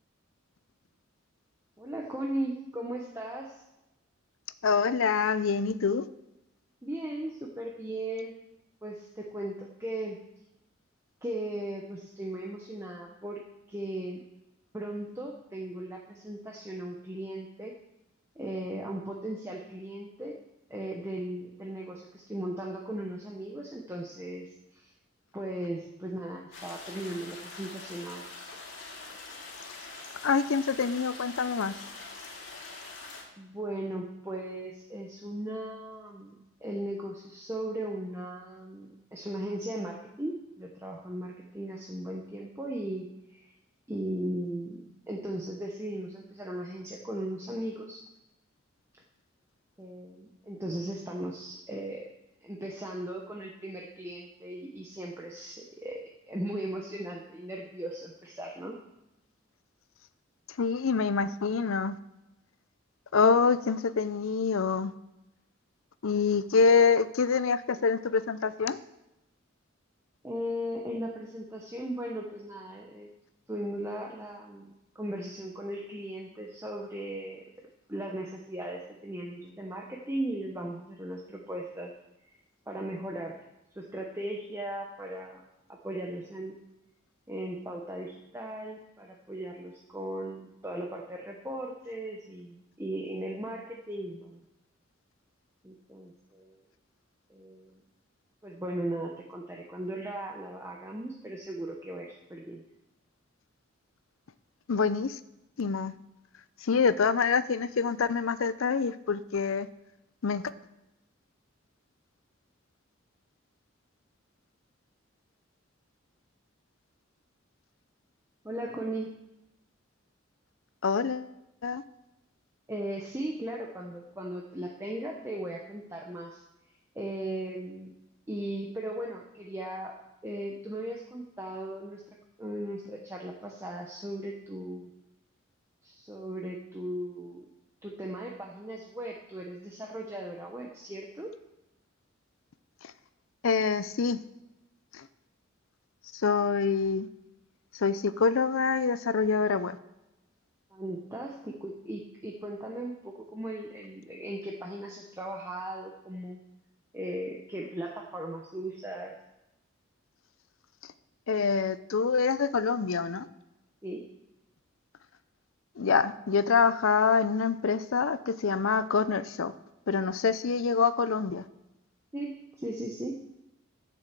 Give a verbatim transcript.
Hola Connie, ¿cómo estás? Hola, bien, ¿y tú? Bien, súper bien. Pues te cuento que, que pues estoy muy emocionada porque pronto tengo la presentación a un cliente, eh, a un potencial cliente eh, del, del negocio que estoy montando con unos amigos. Entonces, pues, pues nada, estaba terminando la presentación a ellos. Ay, qué entretenido, cuéntame más. Bueno, pues es una, el negocio es sobre una, es una agencia de marketing. Yo trabajo en marketing hace un buen tiempo y, y entonces decidimos empezar una agencia con unos amigos. Eh, entonces estamos eh, empezando con el primer cliente y, y siempre es eh, muy emocionante y nervioso empezar, ¿no? Sí, me imagino. Oh, qué entretenido. ¿Y qué, qué tenías que hacer en tu presentación? Eh, en la presentación, bueno, pues nada, eh, tuvimos la, la conversación con el cliente sobre las necesidades que tenían ellos de marketing y les vamos a hacer unas propuestas para mejorar su estrategia, para apoyarlos en, en pauta digital, para apoyarlos con toda la parte de reportes y, y en el marketing. Bueno, entonces, eh, pues bueno, nada, te contaré cuando la, la hagamos, pero seguro que va a ir súper bien. Buenísimo. Sí, de todas maneras tienes que contarme más detalles porque me encanta. Hola, Connie. Hola. Eh, sí, claro, cuando, cuando la tenga te voy a contar más. Eh, y, pero bueno, quería, eh, tú me habías contado en nuestra, en nuestra charla pasada sobre tu, sobre tu, tu tema de páginas web. Tú eres desarrolladora web, ¿cierto? Eh, sí, soy, soy psicóloga y desarrolladora web. Fantástico. Y, y cuéntame un poco como el, el- en qué páginas has trabajado, cómo, eh, qué plataformas usas. Eh, tú eres de Colombia, ¿o no? Sí. Ya, yo trabajaba en una empresa que se llama Corner Shop, pero no sé si llegó a Colombia. Sí, sí, sí, sí.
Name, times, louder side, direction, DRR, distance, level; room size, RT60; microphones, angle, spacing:
voice 1, 1.8-3.6 6.8-8.4 8.8-10.2 11.2-13.4 13.7-14.2 14.7-17.7 18.4-20.4 20.7-24.9 25.3-28.2 33.4-43.5 43.9-48.0 49.8-52.1 52.4-58.8 70.2-73.1 73.5-77.4 77.9-81.9 82.7-83.4 83.8-85.4 85.8-86.6 87.3-94.4 95.6-96.6 97.3-97.7 98.4-102.6 118.4-119.1 122.7-126.4 126.9-127.9 128.3-130.0 130.2-134.9 135.8-137.4 137.8-141.3 150.7-156.4 156.9-159.1 163.8-164.0 172.1-173.2, right 1 dB, 15° right, -1 dB, 1.0 m, -37 dB
voice 2, 4.6-6.1 30.2-31.7 60.6-62.0 63.1-64.9 66.0-68.8 104.7-105.2 105.6-105.9 106.6-109.7 110.2-110.4 120.8-121.3 121.6-121.8 143.4-144.2 144.9-145.1 146.2-147.1 147.7-149.8 161.3-163.3 165.8-169.5 169.9-171.4, left 5 dB, 85° left, 15 dB, 0.5 m, -26 dB
sound 1, 26.5-33.2, left 3 dB, 60° left, 2.9 m, -44 dB
9.9 x 7.7 x 7.5 m, 0.92 s
head